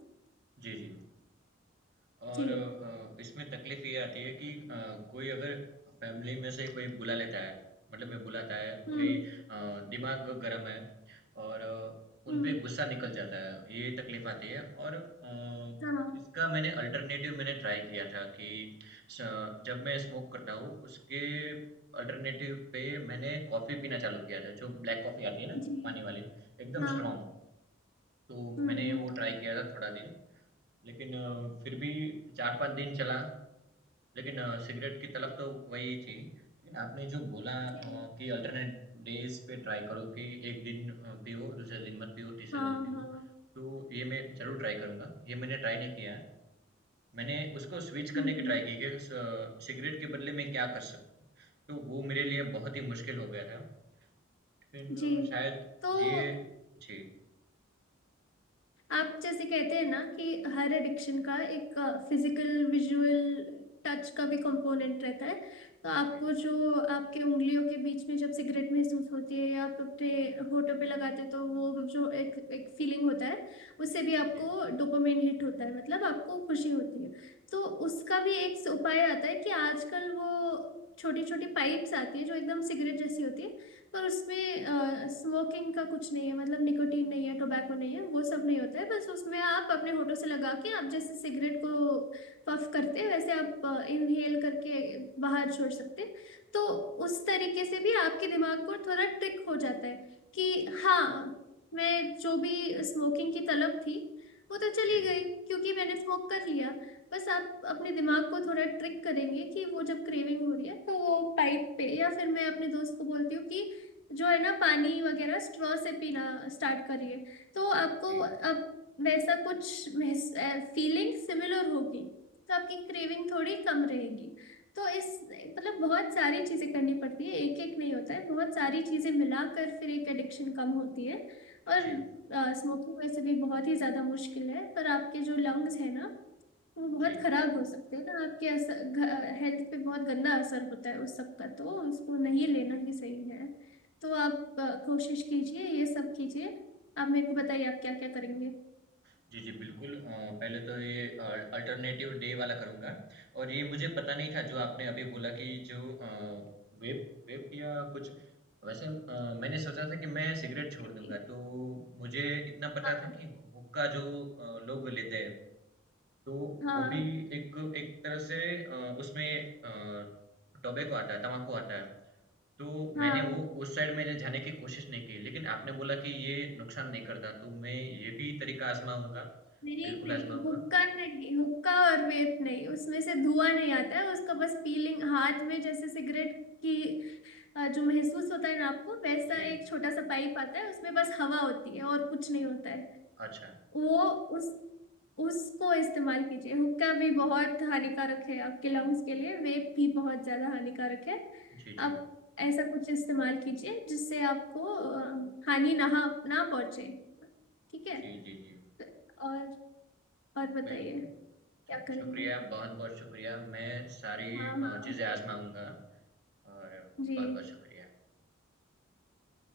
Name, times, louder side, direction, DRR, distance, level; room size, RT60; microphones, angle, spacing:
voice 1, 0.6-1.0 2.2-7.6 7.9-11.9 12.3-15.8 16.3-21.6 21.9-26.3 26.6-27.3 28.3-30.1 30.8-33.3 34.1-36.3 36.6-43.0 43.6-46.2 47.1-51.0 51.4-53.6 54.7-55.6 56.0-56.4 56.8-57.1 74.4-74.5 104.9-105.1 118.1-118.2 131.8-132.0 137.0-137.2 149.1-156.5 156.7-157.0 157.3-158.1 158.6-165.3 166.3-170.1 170.6-171.9 172.6-179.3 179.8-180.6 189.3-189.6 193.2-193.6 201.5-201.9 208.0-208.6 210.6-211.1 211.7-215.8 216.4-216.9 217.1-217.9, right 2 dB, 55° right, 4 dB, 1.7 m, -38 dB
voice 2, 8.9-9.2 12.3-12.5 15.8-16.2 25.7-25.9 26.8-27.1 28.6-29.2 37.9-38.0 42.5-43.2 48.1-48.6 54.9-55.3 55.8-56.3 58.9-80.7 81.0-83.5 83.9-100.0 100.3-101.3 101.7-104.0 104.5-106.7 107.1-113.8 114.1-118.6 119.0-122.1 122.5-136.1 136.8-143.5 144.0-146.5 147.0-148.5 162.8-162.9 166.6-167.0 172.9-173.4 179.6-186.3 186.6-192.8 193.7-194.5 195.2-201.5 201.8-202.0 202.4-206.9 207.8-208.0 208.8-208.9 209.2-209.5 210.3-211.0 211.7-212.3 214.3-214.9 217.0-217.4, left 2 dB, 75° left, 6 dB, 1.4 m, -32 dB
10.0 x 9.7 x 5.4 m, 0.88 s
head